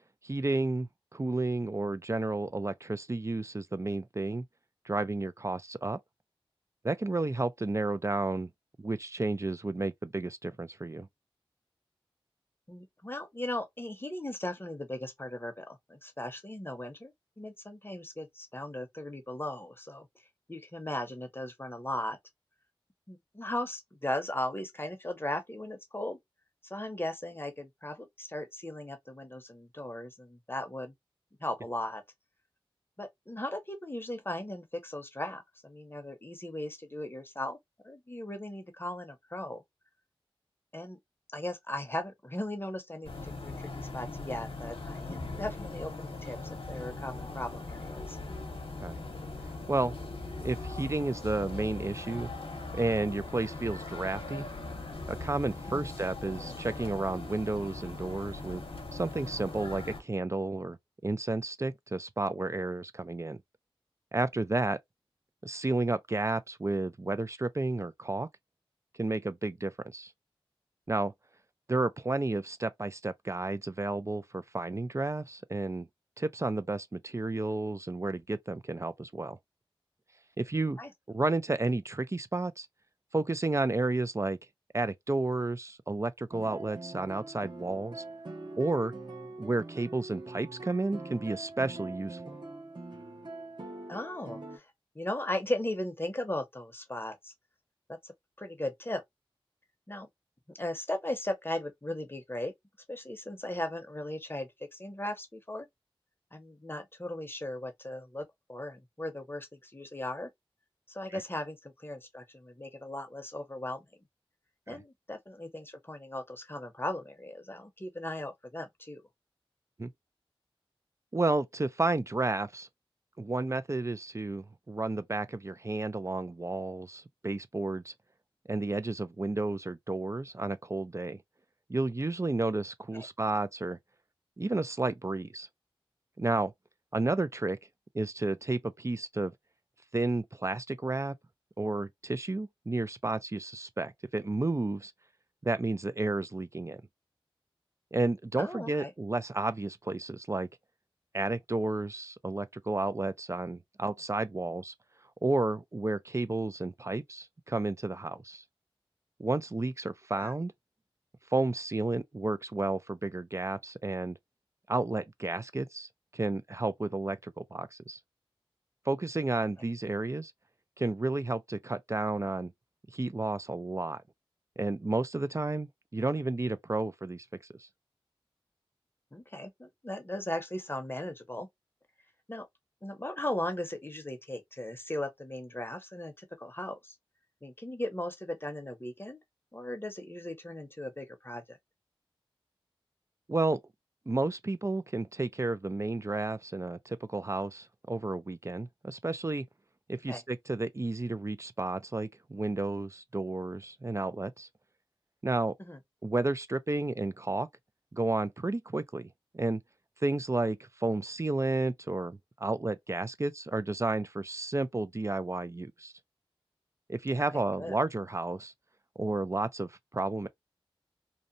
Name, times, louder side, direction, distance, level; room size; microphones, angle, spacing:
voice 1, 0.2-4.4 4.9-6.0 6.8-8.5 8.8-11.1 48.8-49.0 49.7-49.9 50.4-52.3 52.7-54.5 55.1-58.6 58.9-60.8 61.0-63.4 64.1-64.8 65.4-68.3 69.0-70.1 70.9-71.1 71.7-75.9 76.2-79.4 80.4-80.8 81.1-82.7 83.1-84.4 84.7-88.0 88.6-88.9 89.4-92.2 111.1-111.2 114.7-114.8 119.8-119.9 121.1-122.7 123.2-127.9 128.5-131.2 131.7-133.8 134.4-135.5 136.2-136.5 136.9-137.6 137.9-139.3 139.9-141.1 141.6-144.9 145.4-146.8 147.9-150.5 151.1-154.7 155.2-158.4 159.2-160.5 161.3-164.2 164.7-168.0 168.9-170.3 170.8-172.5 172.9-174.0 174.6-177.3 177.6-177.7 193.3-193.6 194.1-199.4 199.9-204.5 205.2-205.5 206.0-207.5 207.9-209.6 210.0-215.9 216.9-218.5 219.0-220.3, right 2 dB, 30° right, 0.3 m, -32 dB
voice 2, 12.7-20.1 20.5-22.2 23.1-26.2 26.6-30.9 31.4-32.0 33.0-37.6 37.8-39.6 40.7-41.0 41.3-48.2 55.7-55.9 80.8-80.9 93.9-94.7 94.9-97.3 97.9-99.0 99.9-100.1 100.5-102.5 102.9-105.7 106.3-110.3 110.9-114.0 114.7-119.0 132.9-133.1 148.4-148.9 160.2-160.3 179.1-181.5 182.3-182.5 182.8-187.0 187.4-189.2 189.5-191.6 200.1-200.2 205.6-205.8 217.2-217.8, left 1 dB, 25° left, 0.7 m, -37 dB
sound 1, 43.0-60.0, left 2 dB, 75° left, 0.7 m, -40 dB
sound 2, 86.3-94.6, right 2 dB, 50° right, 0.9 m, -43 dB
2.7 x 2.1 x 2.5 m
wide cardioid pair, 55°, 10 cm